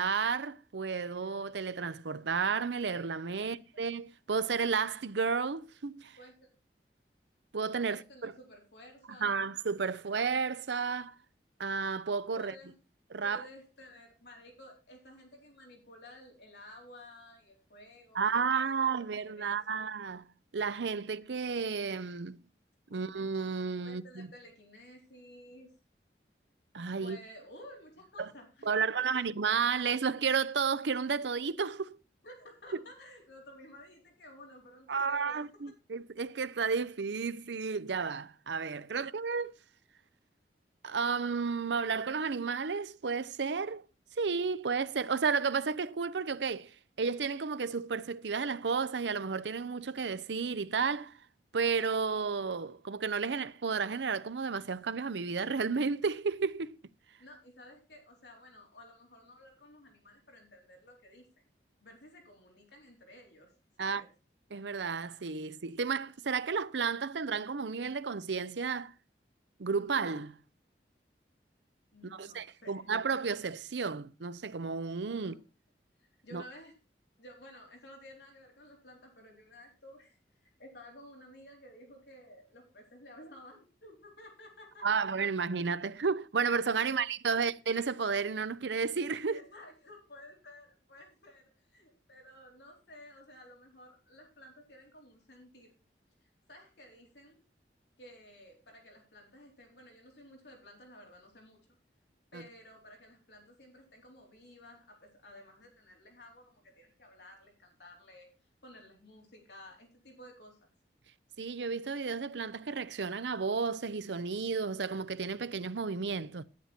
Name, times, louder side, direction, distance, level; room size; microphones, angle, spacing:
voice 1, 0.0-6.2 7.5-8.3 9.2-11.1 11.6-12.5 13.1-13.4 18.1-20.3 20.5-22.4 22.9-24.3 26.7-27.2 28.6-32.0 34.9-39.5 40.8-43.8 44.2-46.7 47.0-51.1 51.5-56.7 63.8-64.0 64.5-68.9 69.6-70.4 72.0-75.3 76.3-76.4 84.8-89.4 102.3-102.5 111.4-116.4, right 5 dB, 85° right, 0.7 m, -32 dB
voice 2, 6.2-6.5 7.8-9.4 12.3-12.8 13.2-19.9 22.9-23.0 23.8-25.7 27.0-29.3 32.2-35.6 39.0-39.1 57.2-61.4 61.8-63.5 63.8-64.1 71.9-72.9 75.2-75.4 76.0-76.7 77.2-80.2 80.6-85.0 86.8-87.0 87.3-87.5 89.3-95.7 96.5-97.4 98.0-101.6 102.3-108.3 108.6-110.6, left 1 dB, 75° left, 4.1 m, -53 dB
11.0 x 10.5 x 4.3 m
head